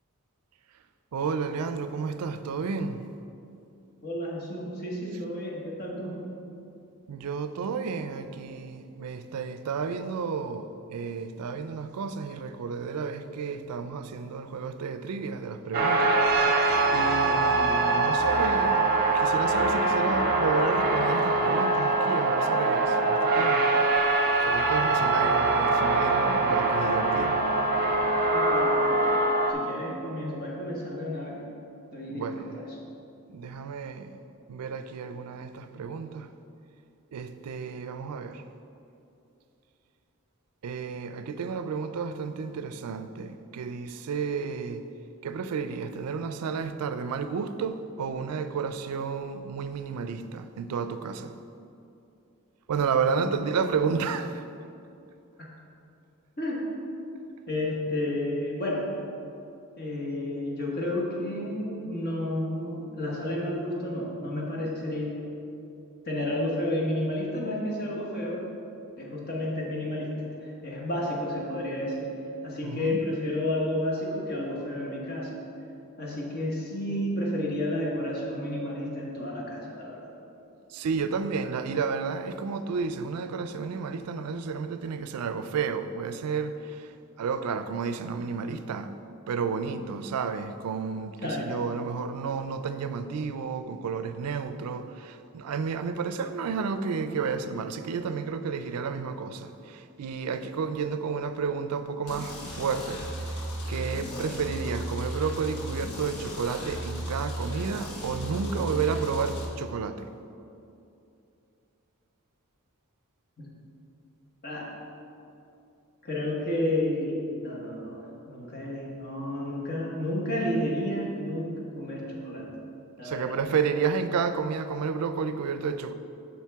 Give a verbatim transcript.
Hola Leandro, ¿cómo estás? ¿Todo bien? Hola Jesús, sí, sí, todo bien, ¿qué tal tú? Yo todo bien aquí. Me está- estaba viendo, eh, estaba viendo unas cosas y recordé de la vez que estábamos haciendo el juego este de trivia, de las preguntas. Y no sé, quisiera saber si quisieras volver a responder estas preguntas aquí, a ver sobre, sobre este tema. Sobre estos escenarios que son bien locos y divertidos. Sí, claro, claro. Si quieres, comienza, puedes comenzar de una vez. Estoy Bueno, dispuesta a eso. déjame ver aquí alguna de estas preguntas. Este, vamos a ver. Eh, aquí tengo una pregunta bastante interesante que dice, ¿qué preferirías, tener una sala de estar de mal gusto o una decoración muy minimalista en toda tu casa? Bueno, la verdad no entendí la pregunta. Este, bueno, eh, yo creo que no, la sala de mal gusto no, no me parecería tener algo feo. Y minimalista no es que sea algo feo, es justamente es minimalista, es básico, se podría decir. Así que Ujú. prefiero algo básico que algo feo en mi casa. Así que sí preferiría la decoración minimalista en toda la casa, la verdad. Sí, yo también, la- y la verdad es como tú dices, una decoración minimalista no necesariamente tiene que ser algo feo, puede ser algo, claro, como dicen, no minimalista, pero bonito, ¿sabes? Con, qué sé Claro. yo, a lo mejor no, no tan llamativo, con colores neutros. A mi, a mi parecer no es algo que, que vaya a ser malo, así que yo también creo que elegiría la misma cosa. Y aquí con- yendo con una pregunta un poco más fuerte, ¿qué preferirías, comer brócoli cubierto de chocolate en cada comida o nunca volver a probar chocolate? Ah, creo que no, no, no. Nunca ele- no, nunca, nunca elegiría nunca comer chocolate, O la sea, que verdad. preferirías en cada comida comer brócoli cubierto de chocolate.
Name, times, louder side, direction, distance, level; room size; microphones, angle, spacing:
voice 1, 1.1-3.0 7.1-23.7 24.4-27.4 32.1-32.6 33.3-34.2 34.5-36.3 37.1-38.4 40.6-44.9 45.2-51.3 52.7-54.5 72.6-73.0 80.7-89.0 89.3-110.1 123.0-125.9, right 5 dB, 85° right, 0.4 m, -31 dB
voice 2, 4.0-6.1 28.3-29.0 29.5-31.4 31.9-32.7 53.2-53.3 56.4-56.7 57.5-58.9 59.8-65.2 66.0-68.4 69.0-70.1 70.4-72.1 72.4-75.3 76.0-80.1 91.2-91.5 104.0-104.4 108.4-108.7 113.4-113.5 114.4-114.7 116.0-122.5 123.0-123.4, left 1 dB, 45° left, 1.3 m, -31 dB
sound 1, 15.7-29.5, right 2 dB, 45° right, 0.6 m, -23 dB
sound 2, 102.1-109.4, right 1 dB, 85° left, 1.2 m, -35 dB
7.3 x 6.2 x 3.5 m
head